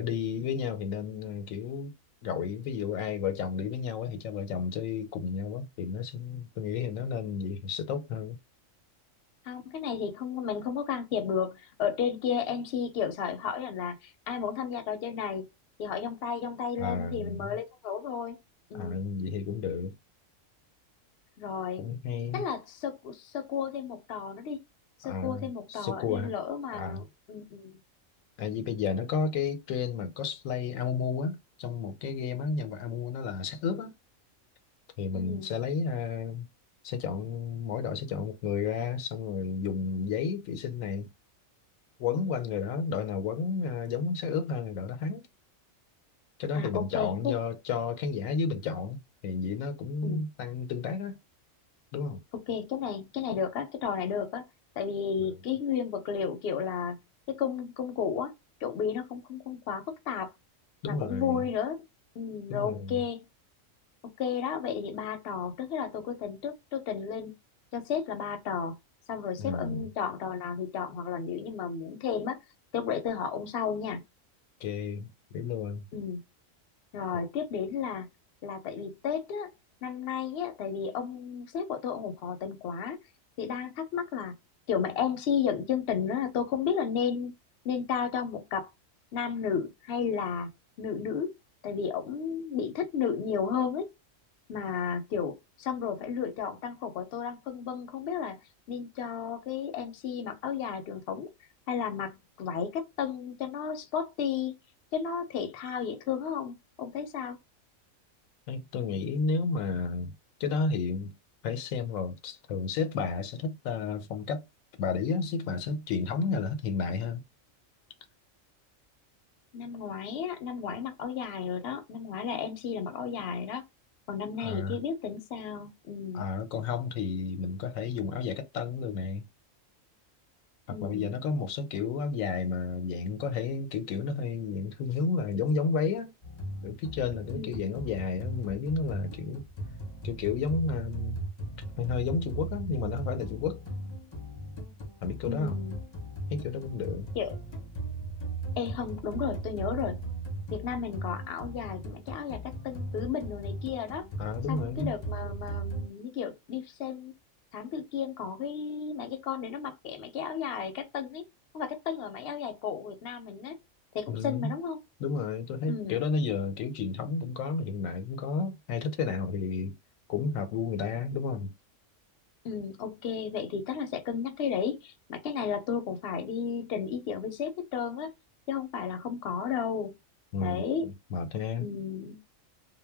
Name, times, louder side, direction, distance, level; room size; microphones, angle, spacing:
voice 1, 0.0-1.9 2.2-8.4 16.8-17.6 18.7-19.9 21.8-22.4 25.0-26.3 26.7-27.0 28.4-33.9 35.0-36.5 36.8-41.1 42.0-45.2 46.4-49.0 49.2-51.2 51.9-52.2 60.8-61.4 62.5-63.0 69.4-69.8 74.6-75.9 77.1-77.2 108.5-110.1 110.4-111.1 111.4-114.5 114.8-117.2 124.4-124.8 126.1-129.2 130.7-136.1 136.6-139.4 140.0-141.2 141.8-143.6 145.0-145.5 146.3-147.1 154.2-155.0 164.1-164.5 165.0-169.8 170.1-171.5 180.3-181.6, left 5 dB, 85° left, 1.0 m, -32 dB
voice 2, 9.5-15.5 15.8-18.4 18.7-19.0 21.4-21.9 22.3-24.6 25.0-27.8 35.1-35.5 46.5-47.4 50.0-50.2 52.5-54.5 54.8-57.0 57.3-58.3 58.6-60.3 60.8-61.8 62.2-63.3 64.2-67.4 67.7-68.8 69.1-72.4 72.7-74.0 75.9-76.2 76.9-78.1 78.4-79.5 79.8-83.0 83.4-84.4 84.7-87.3 87.6-88.7 89.1-90.5 90.8-91.3 91.6-93.9 94.5-98.4 98.7-101.3 101.7-104.5 104.9-107.4 119.5-123.6 124.1-126.2 130.7-131.2 137.3-137.8 145.2-145.8 147.2-147.4 148.6-150.0 150.5-154.0 154.5-157.1 157.5-161.2 161.5-163.5 163.9-164.8 165.7-166.1 172.4-178.1 178.5-179.9 180.4-180.9 181.6-182.2, left 7 dB, 60° left, 0.8 m, -33 dB
sound 1, 136.2-155.9, right 2 dB, 35° left, 0.5 m, -38 dB
2.2 x 2.1 x 3.3 m
omnidirectional pair, 1.4 m